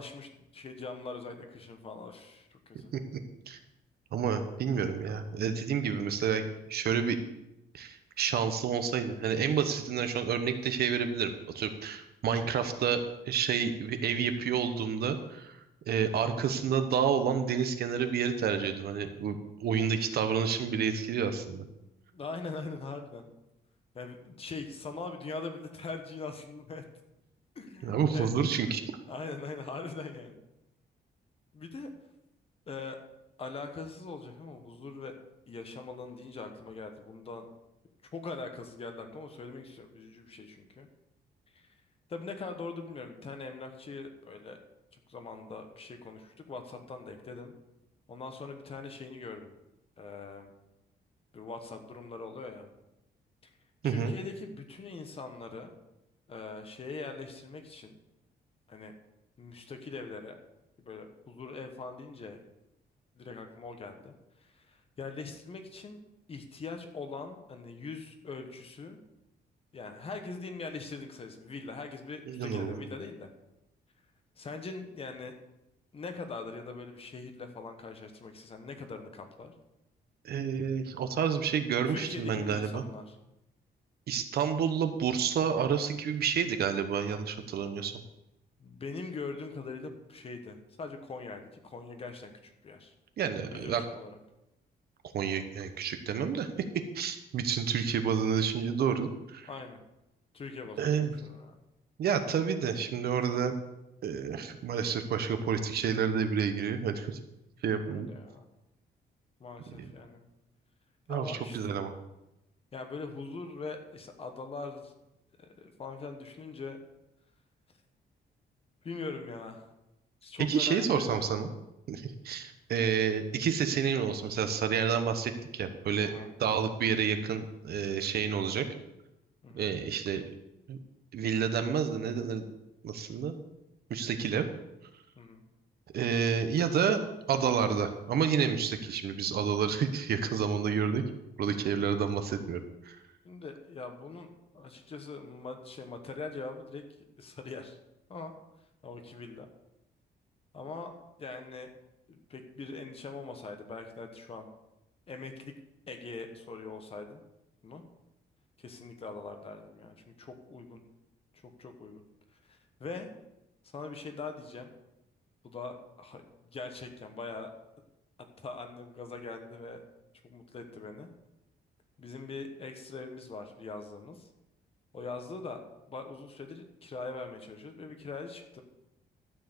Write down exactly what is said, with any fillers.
Açmış şey camlar özellikle kışın falan. Öf, çok kötü. Ama bilmiyorum ya. E, Dediğim gibi mesela şöyle bir şansım olsaydı. Hani en basitinden şu an örnekte şey verebilirim. Atıyorum Minecraft'ta şey bir ev yapıyor olduğumda e, arkasında dağ olan deniz kenarı bir yeri tercih ediyorum. Hani bu oyundaki davranışım bile etkiliyor aslında. Aynen aynen harbiden. Yani şey sana abi dünyada bile tercihin aslında evet. Ya bu Yani huzur çünkü. aynen aynen harbiden yani. Bir de e, alakasız olacak ama huzur ve yaşam alanı deyince aklıma geldi. Bundan çok alakası geldi aklıma ama söylemek istiyorum. Üzücü bir şey çünkü. Tabii ne kadar doğrudur bilmiyorum. Bir tane emlakçıyı öyle çok zamanda bir şey konuşmuştuk. WhatsApp'tan da ekledim. Ondan sonra bir tane şeyini gördüm. Ee, bir WhatsApp durumları oluyor ya. Hı hı. Türkiye'deki bütün insanları e, şeye yerleştirmek için hani müstakil evlere böyle huzur ev falan deyince direkt aklıma o geldi. Yerleştirmek için ihtiyaç olan hani yüz ölçüsü yani herkes diyelim yerleştirdik sayısı bir villa. Herkes bir müstakil evde İnanılmaz. villa değil de. Sence yani ne kadardır ya da böyle bir şehirle falan karşılaştırmak istesen ne kadarını kaplar? Ee, o tarz bir şey görmüştüm ben Türkiye'deki galiba. insanlar. İstanbul'la Bursa arası gibi bir şeydi galiba yanlış hatırlamıyorsam. Benim gördüğüm kadarıyla şeydi. Sadece Konya'ydı ki Konya gerçekten küçük bir yer. Yani ben Nüfus olarak. Konya yani küçük demem de bütün Türkiye bazında düşünce doğru. Aynen. Türkiye bazında Ee, konuşuyorum ha. Ya tabii de şimdi orada e, maalesef başka politik şeyler de devreye giriyor. Hadi şey Öyle yapalım. ya. Maalesef yani. Ama Abi çok güzel işte ama. ya böyle huzur ve işte adalar e, falan filan düşününce bilmiyorum ya. Çok Peki şeyi önemli sorsam ya. sana. Ee, iki seçeneğin olsun. Mesela Sarıyer'den bahsettik ya. Böyle Hı hı. dağlık bir yere yakın e, şeyin olacak. Hı hı. E, işte villa denmez de ne denir aslında? Müstakil ev. Hı hı. E, Ya da adalarda. Ama yine müstakil. Şimdi biz adaları yakın zamanda gördük. Buradaki evlerden bahsetmiyorum. Şimdi ya bunun açıkçası ma- şey materyal cevabı direkt Sarıyer. Ama ya o iki villa. Ama yani pek bir endişem olmasaydı belki de şu an emeklilik Ege'ye soruyor olsaydım bunu kesinlikle adalar derdim yani. Çünkü çok uygun. Çok çok uygun. Ve sana bir şey daha diyeceğim. Bu da ha- gerçekten bayağı hatta annem gaza geldi ve çok mutlu etti beni. Bizim bir ekstra evimiz var, bir yazlığımız. O yazlığı da ba- uzun süredir kiraya vermeye çalışıyoruz. Ve bir kiraya çıktım.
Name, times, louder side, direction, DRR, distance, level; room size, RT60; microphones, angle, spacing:
voice 1, 0.0-2.9 22.1-23.2 23.9-26.9 27.5-28.3 29.1-30.4 31.5-31.9 32.7-33.0 33.4-35.1 35.5-37.5 38.1-40.9 41.5-41.7 42.1-44.6 45.1-47.5 48.1-49.5 50.0-50.5 51.3-52.7 53.8-55.7 56.3-58.0 58.7-58.9 59.4-60.4 60.8-62.4 63.2-64.1 64.4-66.0 66.3-69.0 69.7-73.3 74.4-75.3 75.9-79.5 81.9-83.2 88.6-92.9 93.5-94.2 99.5-99.8 100.3-101.6 107.8-108.5 109.4-110.2 111.1-111.6 112.7-114.9 115.4-116.8 118.8-119.7 120.2-121.3 125.1-125.3 126.0-126.3 129.4-129.7 135.2-135.4 143.2-144.3 144.5-146.8 147.2-147.8 148.1-148.3 148.8-149.5 150.5-150.9 151.2-151.7 152.1-154.5 155.1-155.5 155.9-157.2 157.6-157.8 158.6-160.8 161.3-162.0 162.5-163.1 163.7-164.7 165.4-166.2 166.5-167.5 168.4-169.8 170.2-171.1 172.0-174.3 174.9-175.6 175.9-178.6, left 4 dB, 35° left, 6 dB, 1.2 m, -42 dB
voice 2, 4.1-6.4 6.7-7.2 7.7-15.5 15.9-21.7 27.8-28.8 53.8-54.1 72.3-72.9 80.2-82.8 84.1-87.9 93.2-93.8 95.1-96.5 96.9-99.5 100.8-101.2 102.0-103.5 104.0-107.2 107.6-108.1 109.8-109.9 111.1-111.9 120.5-121.5 121.9-126.1 126.4-128.6 129.5-130.2 130.7-130.8 131.1-132.5 132.8-133.3 133.9-134.5 135.9-137.0 137.3-141.0 141.4-142.6 142.9-143.0, right 7 dB, 65° right, 8 dB, 1.0 m, -29 dB
12.5 x 4.7 x 7.8 m, 0.91 s
wide cardioid pair, 170°, 17 cm